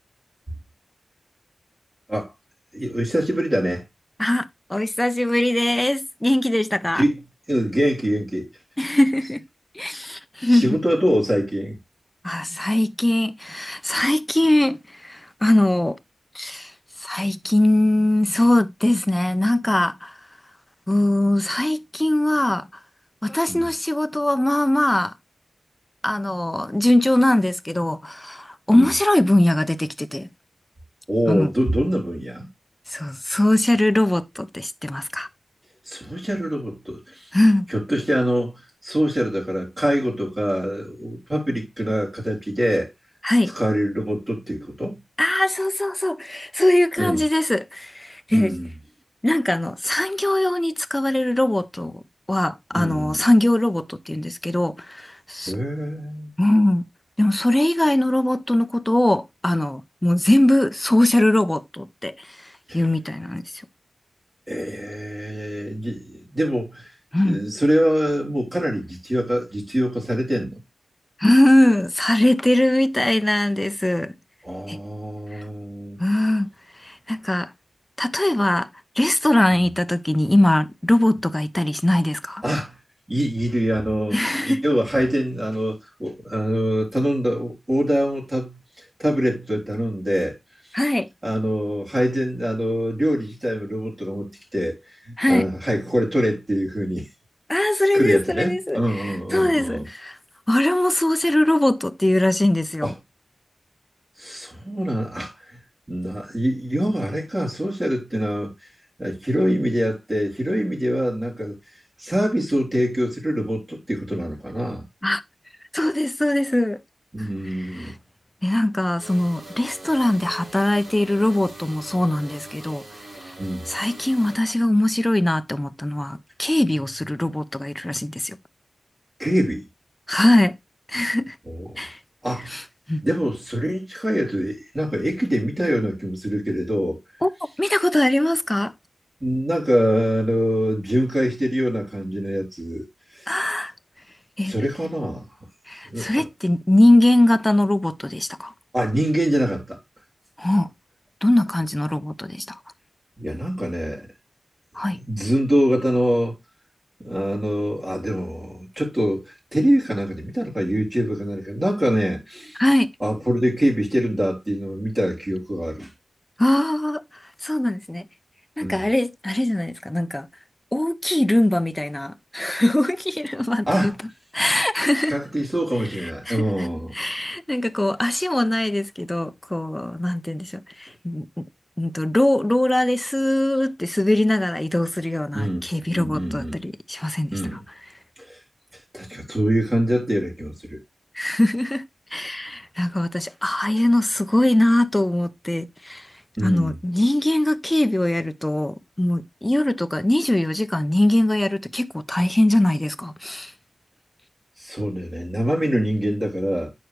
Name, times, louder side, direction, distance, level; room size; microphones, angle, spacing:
voice 1, 2.7-3.8 6.9-7.2 7.5-8.5 10.4-11.8 23.5-23.7 28.7-29.0 31.1-32.5 35.9-37.3 37.7-42.9 43.5-45.0 47.0-47.2 48.3-48.7 52.7-53.2 55.5-56.3 62.7-62.8 64.5-66.9 67.2-70.6 74.4-76.0 79.5-79.6 82.4-82.7 83.1-84.2 84.4-88.6 89.0-90.4 91.2-94.8 95.0-97.1 97.9-99.8 102.8-102.9 104.2-105.3 105.9-108.5 109.0-111.6 112.0-114.8 117.1-117.9 123.4-123.6 129.2-129.6 131.5-131.8 132.2-132.6 133.0-137.0 139.2-142.9 143.1-143.3 144.5-145.2 145.9-146.2 148.7-149.8 153.2-154.1 155.1-156.3 157.0-162.6 163.0-165.9 168.6-168.8 173.7-173.9 175.1-176.9 185.3-186.6 187.3-187.6 188.2-188.4 188.9-190.8 196.4-196.7 204.6-206.7, equal, 25° right, 3.8 m, -24 dB
voice 2, 4.2-7.0 8.8-9.4 9.7-10.8 12.2-16.0 16.3-16.7 17.0-20.2 20.9-22.7 23.2-25.1 26.0-30.3 31.3-31.5 32.9-35.3 37.3-37.7 43.2-43.5 45.2-48.5 49.2-52.0 52.3-55.6 56.4-56.9 57.2-63.4 67.1-67.4 71.2-74.1 74.7-74.8 75.3-75.4 76.0-76.5 76.8-77.5 78.0-78.7 79.0-82.4 84.1-84.6 90.7-91.1 95.2-95.5 97.5-100.2 100.5-102.9 115.0-115.2 115.7-116.8 117.2-117.3 117.6-117.9 118.4-122.8 123.2-123.3 123.7-128.4 130.1-130.5 130.9-131.4 131.8-132.0 132.5-133.0 137.2-137.3 137.6-138.7 143.3-143.7 144.4-144.6 145.7-148.5 150.4-150.7 151.2-152.6 154.7-155.0 162.6-162.9 166.4-167.0 167.4-168.1 168.6-170.3 170.7-173.9 174.3-175.2 176.3-176.7 176.9-181.5 181.8-187.4 191.1-191.8 192.1-196.1 196.4-203.5, left 1 dB, 15° left, 0.7 m, -21 dB
sound 1, 119.0-124.4, right 2 dB, 65° right, 6.5 m, -42 dB
9.1 x 6.4 x 3.2 m
wide cardioid pair, 100°, 0 cm